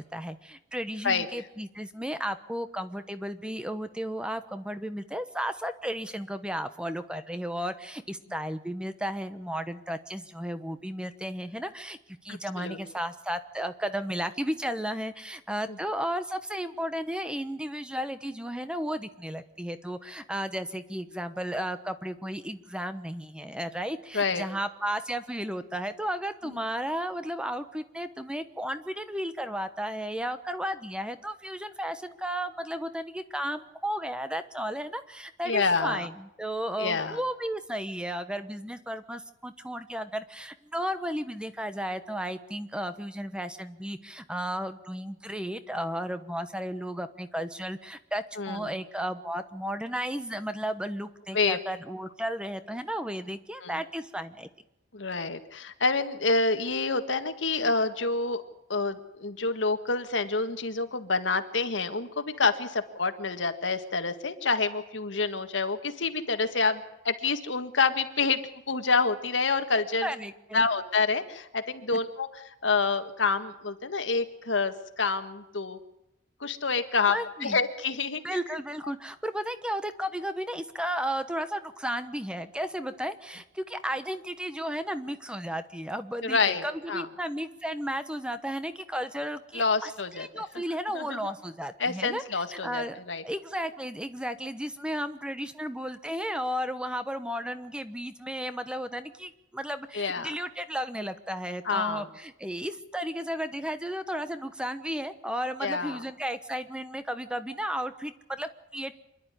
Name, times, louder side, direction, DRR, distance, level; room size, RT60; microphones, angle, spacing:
voice 1, 0.0-54.5 70.0-70.7 77.1-77.6 78.2-92.2 92.5-108.9, equal, 5° right, 11 dB, 1.0 m, -34 dB
voice 2, 12.3-12.8 24.1-24.4 35.4-36.1 36.8-37.2 48.4-48.7 51.3-51.6 53.6-53.7 54.9-58.4 58.7-70.1 70.5-72.3 72.6-75.8 76.4-78.2 86.2-87.1 89.5-90.3 90.9-91.2 91.8-93.2 99.9-100.3 101.6-102.1 105.6-106.0, left 4 dB, 85° left, 8 dB, 1.7 m, -27 dB
26.0 x 11.5 x 9.8 m, 0.91 s
head